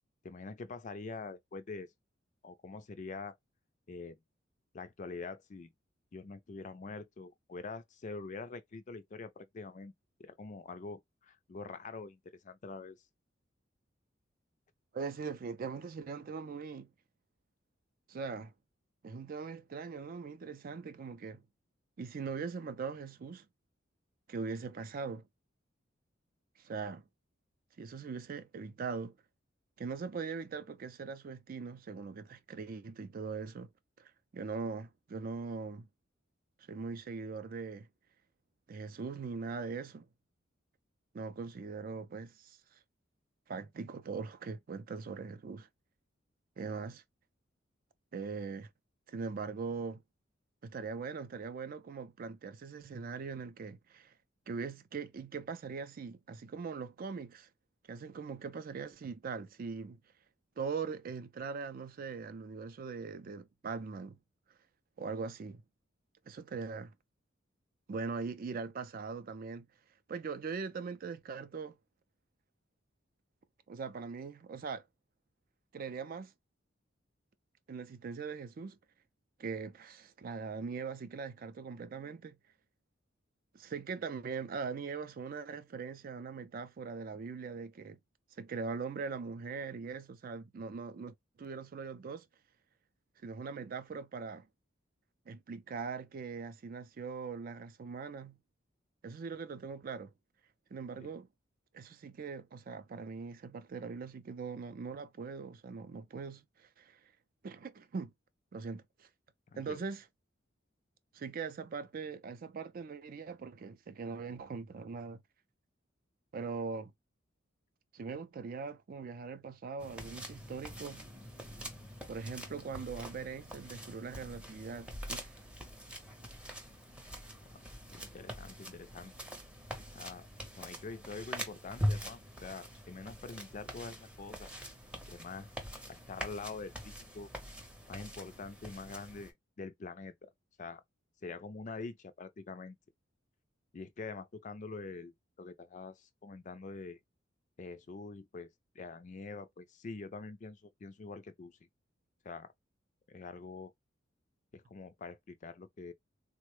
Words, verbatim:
¿Te imaginas qué pasaría después de eso? ¿O cómo sería eh, la actualidad si Dios no estuviera muerto? Hubiera, se hubiera reescrito la historia prácticamente. Sería como algo, algo raro e interesante a la vez. Oye, sí, definitivamente sería un tema muy, o sea, es un tema muy extraño, ¿no? Muy interesante, como que, ¿y si no hubiese matado a Jesús, qué hubiese pasado? O sea, si eso se hubiese evitado, que no se podía evitar porque ese era su destino, según lo que está escrito y todo eso. Yo no, yo no soy muy seguidor de, de Jesús ni nada de eso. No considero, pues, fáctico todo lo que cuentan sobre Jesús y demás. Eh, Sin embargo, estaría bueno, estaría bueno como plantearse ese escenario en el que, que hubiese, que, ¿y qué pasaría si? Así como en los cómics, que hacen como, ¿qué pasaría si tal? Si Thor entrara, no sé, al universo de, de Batman o algo así. Eso estaría bueno, ahí ir al pasado también. Pues yo, yo directamente descarto, o sea, para mí, o sea, creería más en la existencia de Jesús que pues, la de Adán y Eva sí que la descarto completamente. Sé que también Adán y Eva son una referencia, una metáfora de la Biblia de que se creó al hombre y a la mujer y eso, o sea, no, no, no estuvieron solo ellos dos, sino es una metáfora para explicar que así nació la raza humana. Eso sí lo que lo tengo claro. Sin Sí. embargo, eso sí que, o sea, para mí esa parte de la Biblia sí que no, no, no la puedo, o sea, no, no puedo. Lo siento. Tranquilo. Entonces, sí que a esa parte, a esa parte no iría porque sé que no voy a encontrar nada. Pero sí me gustaría como viajar al pasado, a algún hecho histórico. Por ejemplo, cuando Albert Einstein descubrió la relatividad. Uf, Interesante, interesante. Ah, son hechos históricos importantes, ¿no? O sea, primero presenciar todas esas cosas, además, estar al lado del físico más importante y más grande del planeta. O sea, sería como una dicha prácticamente. Y es que además tocando lo, del- lo que estabas comentando de, de Jesús y pues de Adán y Eva, pues sí, yo también pienso, pienso igual que tú, sí. O sea, es algo que es como para explicar lo que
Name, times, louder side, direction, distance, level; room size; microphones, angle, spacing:
voice 1, 0.2-1.9 2.4-3.4 3.9-4.2 4.7-5.7 6.1-9.9 10.2-12.2 12.4-13.0 101.0-101.1 109.5-109.8 127.5-127.6 127.9-129.1 129.9-130.3 130.6-134.5 135.1-135.5 135.9-137.3 137.9-140.3 140.6-140.8 141.2-142.8 143.7-145.1 145.4-147.0 147.6-148.5 148.7-151.6 152.2-152.5 153.1-153.7 154.5-155.9, left 4 dB, 40° left, 0.4 m, -45 dB
voice 2, 14.9-16.9 18.1-18.5 19.0-21.4 22.0-23.5 24.3-25.3 26.6-27.0 27.8-29.2 29.8-33.7 34.0-35.9 36.6-37.9 38.7-40.1 41.1-42.8 43.5-45.7 46.6-47.0 48.1-48.7 49.1-50.0 50.6-54.1 54.5-57.5 57.9-60.0 60.6-64.2 65.0-65.6 66.3-66.9 67.9-69.7 70.1-71.8 73.7-74.8 75.7-76.3 77.7-78.8 79.4-82.4 83.5-88.0 88.4-92.3 93.2-94.5 95.3-98.4 99.0-100.1 100.7-101.3 101.7-107.1 107.4-108.1 108.5-109.1 109.6-110.1 111.1-115.2 116.3-116.9 117.9-121.0 122.1-125.4 130.6-130.7, right 5 dB, 50° right, 0.4 m, -41 dB
sound 1, 119.8-139.3, equal, 5° right, 0.6 m, -43 dB
3.5 x 2.1 x 3.1 m
head